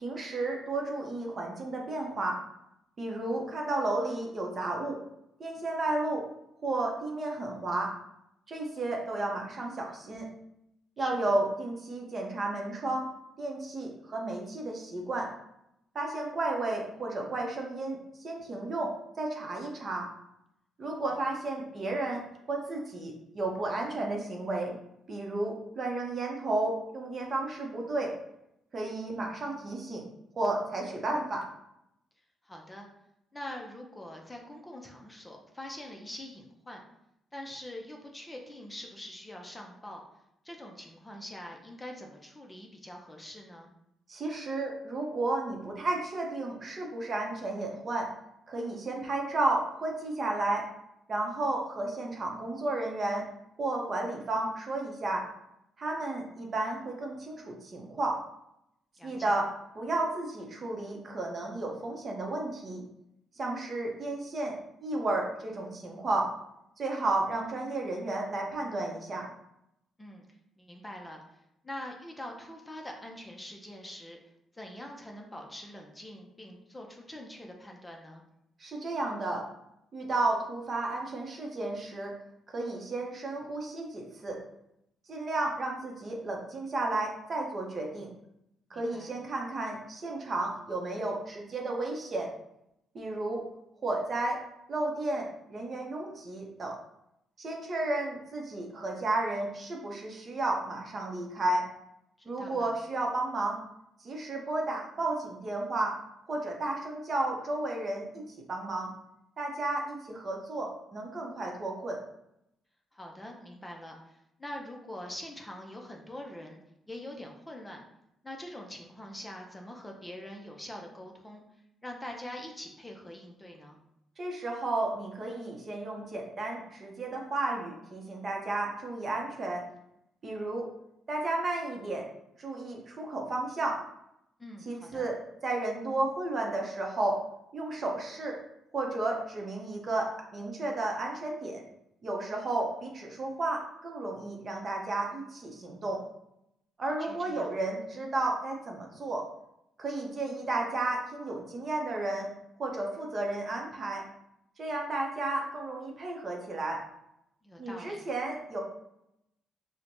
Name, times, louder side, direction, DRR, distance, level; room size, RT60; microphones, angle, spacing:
voice 1, 0.0-2.4 3.0-5.0 5.4-6.3 6.6-7.9 8.5-10.3 11.0-13.1 13.4-15.3 15.9-20.1 20.8-22.2 22.5-24.7 25.1-28.2 28.7-30.0 30.3-31.4 44.1-48.1 48.5-50.7 51.1-53.3 53.6-55.3 55.8-58.2 59.0-59.5 59.7-62.8 63.4-66.3 66.8-69.3 78.6-79.5 79.9-82.1 82.5-84.4 85.1-88.1 88.7-92.3 92.9-93.5 93.8-94.4 94.7-96.8 97.4-101.6 102.3-103.6 104.0-106.0 106.3-108.9 109.4-112.0 124.2-129.7 130.2-130.7 131.1-132.1 132.4-133.8 134.7-137.2 137.5-138.4 138.7-141.7 142.0-146.0 146.8-149.3 149.8-152.3 152.6-154.0 154.6-156.8 157.6-158.6, right 2 dB, 45° right, 0 dB, 0.7 m, -33 dB
voice 2, 11.0-11.3 32.4-32.9 33.3-36.8 37.3-40.0 40.4-43.7 59.0-59.4 70.0-70.3 70.6-71.2 71.6-74.2 74.5-78.2 88.7-89.1 102.2-102.7 112.9-114.0 114.4-116.6 116.9-117.8 118.2-121.4 121.8-123.8 134.4-135.0 147.0-147.5 157.4-158.0, left 1 dB, 15° left, 1 dB, 0.5 m, -44 dB
4.3 x 2.1 x 2.6 m, 0.81 s
cardioid pair, 90°, 0 cm